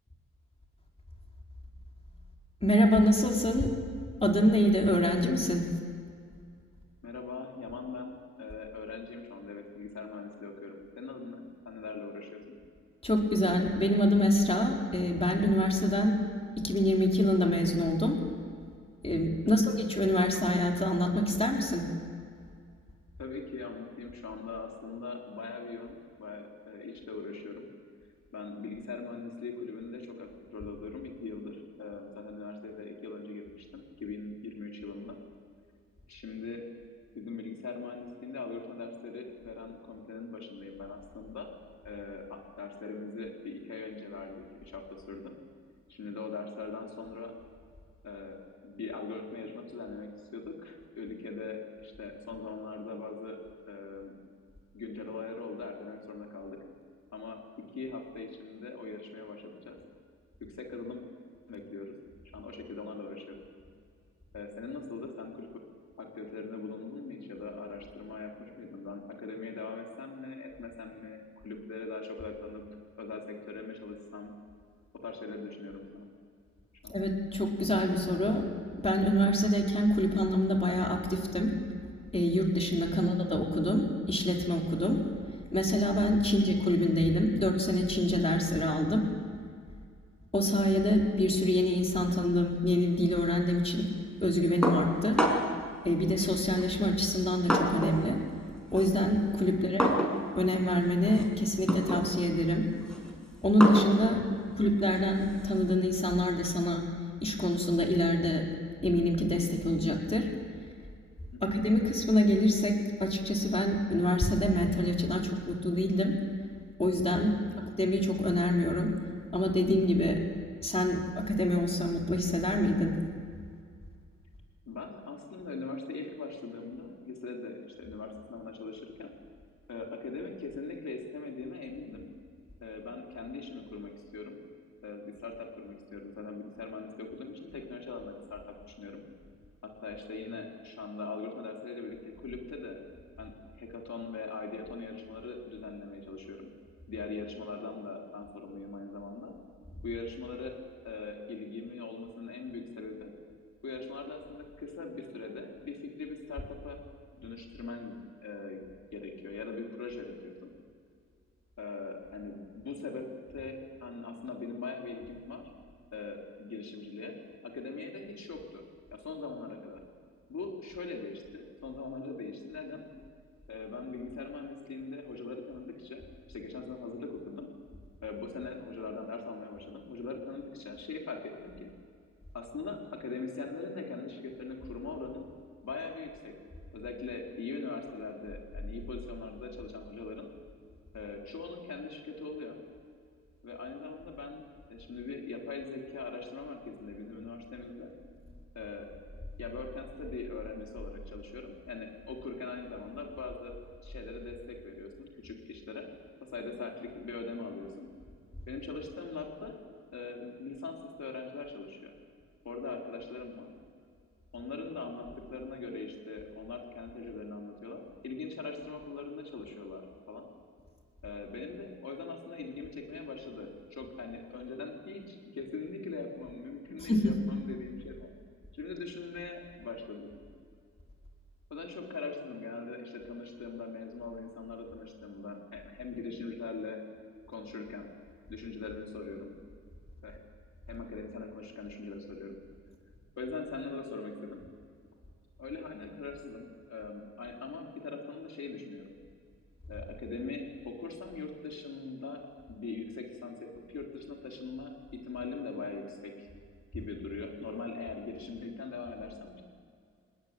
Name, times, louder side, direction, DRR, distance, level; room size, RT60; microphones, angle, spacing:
voice 1, 2.6-3.7 4.2-5.7 13.0-16.2 16.6-18.1 19.0-21.8 76.9-78.5 78.8-81.5 82.1-85.0 85.5-89.0 90.3-93.9 94.2-95.2 95.8-98.2 98.7-99.9 100.3-102.6 103.4-104.2 104.5-106.9 107.2-108.4 108.8-110.3 111.4-116.1 116.8-117.3 117.8-118.9 119.3-120.2 120.6-123.0 226.9-227.1, left 1 dB, 20° left, 1 dB, 4.5 m, -26 dB
voice 2, 7.0-12.6 19.4-19.7 23.2-27.6 28.3-35.2 36.1-36.7 37.1-41.5 41.8-45.3 45.9-47.3 48.0-53.4 53.7-54.1 54.7-56.6 57.1-57.4 57.7-59.8 60.4-61.0 61.5-62.0 62.3-63.4 64.3-65.5 66.0-72.6 73.0-74.3 75.0-76.1 76.8-76.9 82.9-83.1 86.2-86.5 95.3-95.5 99.5-99.7 104.3-104.4 111.3-111.5 117.4-117.6 124.7-129.1 129.7-132.1 132.6-134.4 134.8-139.0 139.6-142.8 143.2-146.5 146.9-149.3 149.8-150.5 150.8-153.1 153.6-156.8 157.1-158.6 158.9-160.5 161.6-163.1 163.3-165.5 165.9-167.1 167.4-168.6 168.9-169.8 170.3-172.8 173.5-176.0 176.3-177.5 178.0-181.7 182.3-185.3 185.6-186.3 186.7-190.3 190.9-192.6 193.4-194.4 194.7-197.9 198.5-198.9 199.4-205.9 206.3-207.9 208.5-209.6 209.9-211.9 212.4-213.5 214.3-220.3 221.0-228.1 228.5-230.1 231.5-236.8 237.3-237.9 238.3-239.3 240.0-240.2 240.7-242.4 243.2-244.4 245.4-248.8 249.7-252.2 252.5-254.7 255.0-256.3 256.7-259.4, left 4 dB, 65° left, 1 dB, 3.8 m, -41 dB
sound 1, 94.6-95.6 96.5-98.1 98.4-105.7, equal, 5° left, 5.9 m, -31 dB
20.5 x 19.5 x 9.0 m, 2.2 s
cardioid pair, 60°, 29 cm